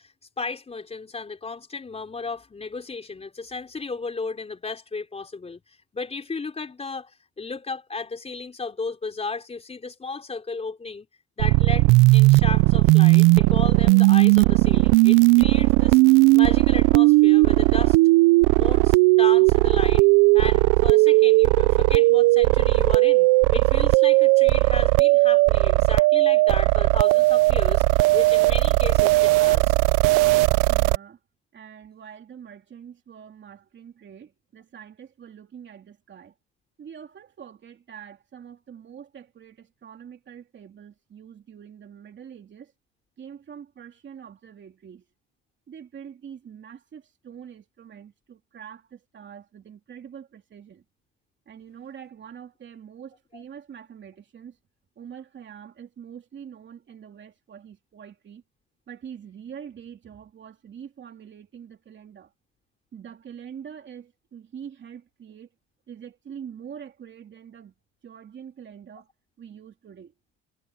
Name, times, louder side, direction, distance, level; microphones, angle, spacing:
voice 1, 0.0-5.6 5.9-11.1 11.4-16.0 16.3-18.0 18.6-20.0 20.3-27.8 28.1-29.7, left 4 dB, 20° left, 4.0 m, -34 dB
sound 1, 11.4-30.9, right 24 dB, 80° right, 0.6 m, -17 dB
voice 2, 30.7-31.2 31.5-36.3 36.8-42.7 43.2-45.0 45.7-50.8 51.5-54.6 55.0-58.4 58.9-62.3 62.9-65.5 65.9-67.7 68.0-69.1 69.4-70.1, right 8 dB, 35° right, 2.9 m, -44 dB
cardioid pair, 120°, 31 cm